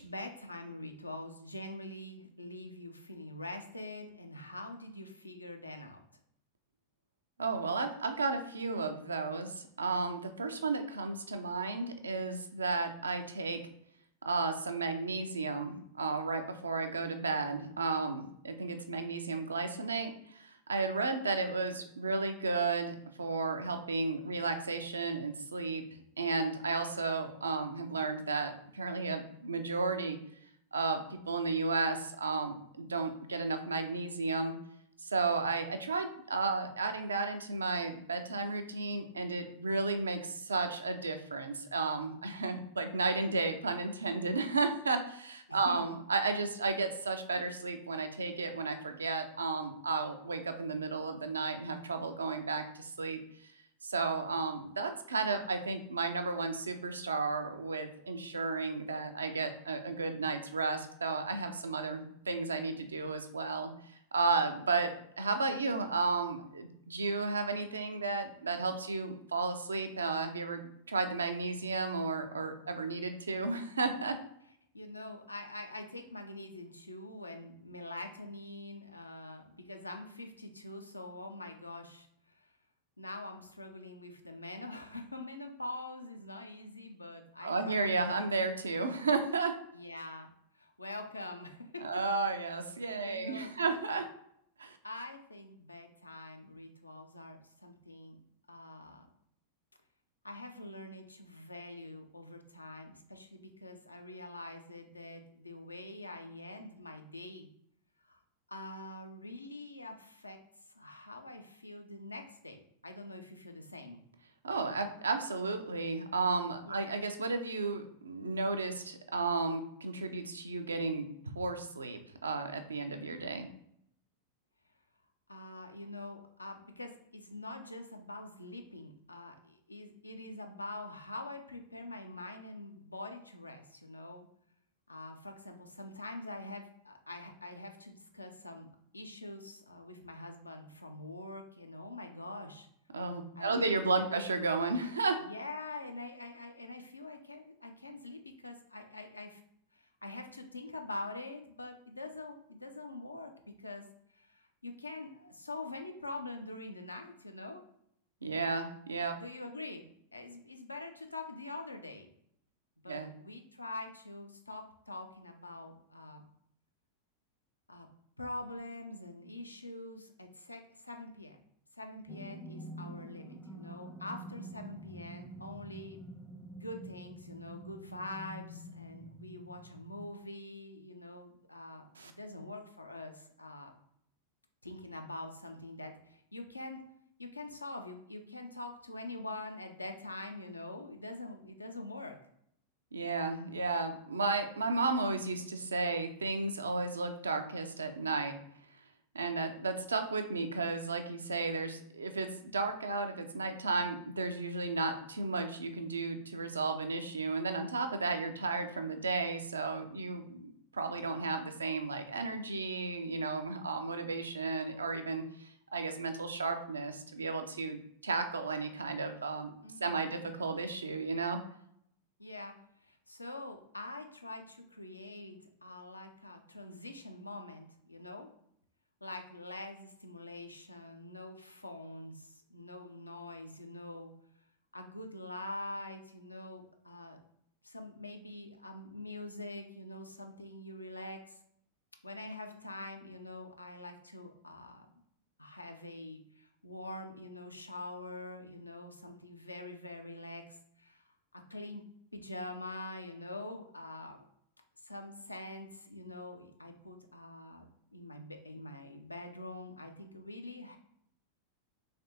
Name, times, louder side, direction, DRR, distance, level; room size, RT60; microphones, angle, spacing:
voice 1, 0.0-6.0 45.5-45.9 74.7-82.6 83.0-88.3 89.7-91.9 93.0-93.8 94.8-98.2 98.5-99.1 100.2-107.5 108.0-108.2 108.5-110.4 110.7-114.0 116.6-116.9 125.3-134.3 134.9-142.7 143.3-144.2 145.2-149.4 149.7-153.8 154.1-157.6 159.2-162.1 162.8-166.2 167.7-167.9 168.2-171.4 171.7-176.0 176.6-183.7 184.6-186.8 187.2-192.2 219.6-220.3 222.2-222.6 222.8-228.3 229.0-234.1 234.7-237.2 237.6-241.4 242.0-244.9 245.4-251.8 252.1-254.3 254.8-257.6 257.9-260.8, left 2 dB, 85° left, 5 dB, 0.4 m, -45 dB
voice 2, 7.4-13.6 14.2-25.8 26.2-30.2 30.7-34.5 35.0-53.2 53.8-63.7 64.1-74.2 87.4-89.5 91.8-94.0 94.6-94.8 114.4-123.5 142.9-145.2 158.2-159.2 162.9-163.1 182.0-182.1 192.9-198.4 199.1-219.5 219.8-221.4, right 3 dB, 75° right, 7 dB, 0.4 m, -33 dB
sound 1, 172.1-180.1, right 1 dB, ahead, 0.3 m, -47 dB
3.3 x 3.2 x 2.8 m, 0.71 s
figure-of-eight pair, 90°, 0 cm